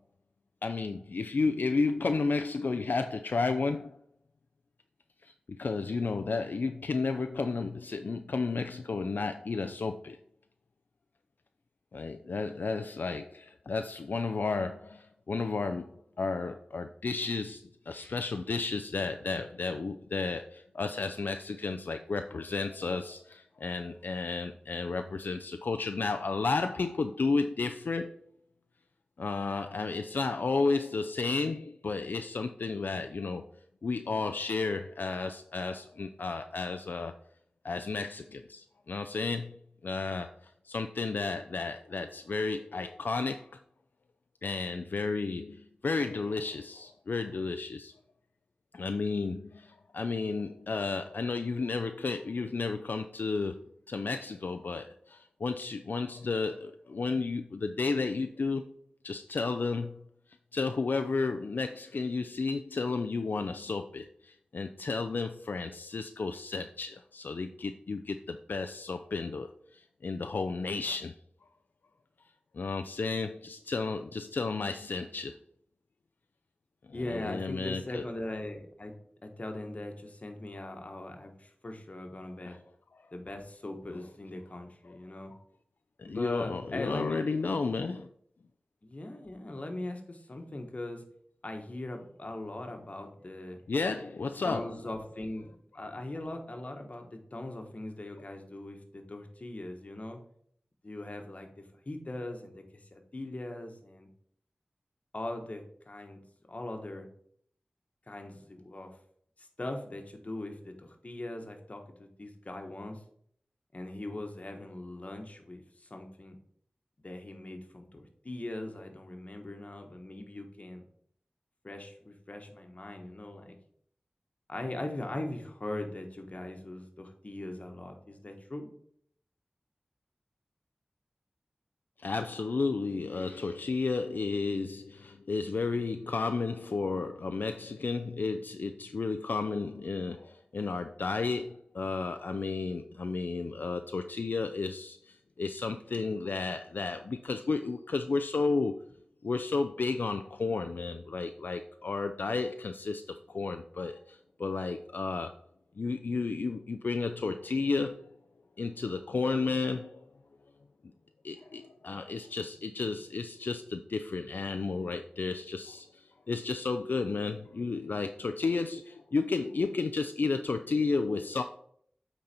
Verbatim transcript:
I mean, if you if you come to Mexico, you have to try one because you know that you can never come to sit, come to Mexico and not eat a sope. Right? That that's like that's one of our one of our our our dishes, uh, special dishes that that that that us as Mexicans like represents us and and and represents the culture. Now, a lot of people do it different. Uh, I mean, it's not always the same, but it's something that you know we all share as as uh, as uh, as Mexicans. You know what I'm saying? Uh, something that that that's very iconic and very very delicious, very delicious. I mean, I mean, uh, I know you've never you've never come to to Mexico, but once you once the when you the day that you do. Just tell them, tell whoever Mexican you see, tell them you want a sope, and tell them Francisco sent you, so they get you get the best sope in the in the whole nation. You know what I'm saying? Just tell them, just tell them I sent you. Yeah, yeah I think man. the second that I, I I tell them that you sent me, I I'll, I'm for sure gonna be the best sopas in the country. You know. But you, you already know, man. Yeah, yeah. Let me ask you something, cause I hear a, a lot about the Yeah, what's up? tons of things. I, I hear a lot, a lot about the tons of things that you guys do with the tortillas. You know, you have like the fajitas and the quesadillas and all the kinds, all other kinds of stuff that you do with the tortillas. I've talked to this guy once, and he was having lunch with something that he made from tortillas. I don't remember now, but maybe you can fresh refresh my mind. You know, like I I've I've heard that you guys use tortillas a lot. Is that true? Absolutely. Uh, tortilla is is very common for a Mexican. It's it's really common in in our diet. Uh, I mean, I mean, uh, tortilla is is something that that because we're because we're so we're so big on corn, man. Like like our diet consists of corn, but but like uh, you you you you bring a tortilla into the corn, man. It, it, uh, it's just it just it's just a different animal right there. It's just it's just so good, man. You like tortillas. You can you can just eat a tortilla with salt.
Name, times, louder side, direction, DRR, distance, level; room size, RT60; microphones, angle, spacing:
voice 1, 0.6-4.0 5.2-10.2 11.9-28.2 29.2-33.5 33.8-37.1 37.6-43.5 44.4-47.9 48.7-58.6 59.0-60.0 60.5-71.1 72.5-75.4 76.9-78.1 82.5-82.6 84.9-85.0 86.0-88.1 93.7-94.7 132.0-148.8 149.2-155.3 155.8-158.1 158.6-160.0 161.2-171.4, left 4 dB, 80° left, 7 dB, 0.4 m, -32 dB
voice 2, 76.9-78.9 79.2-82.6 83.1-85.3 86.0-87.2 88.8-91.0 91.4-93.6 94.4-100.2 100.8-101.5 101.9-104.1 105.1-106.2 106.5-107.1 108.1-108.9 109.4-113.0 113.7-116.4 117.0-120.8 121.6-123.6 124.5-128.7, left 1 dB, 45° left, 4 dB, 1.2 m, -40 dB
8.6 x 4.0 x 4.3 m, 0.66 s
wide cardioid pair, 75°, 3 cm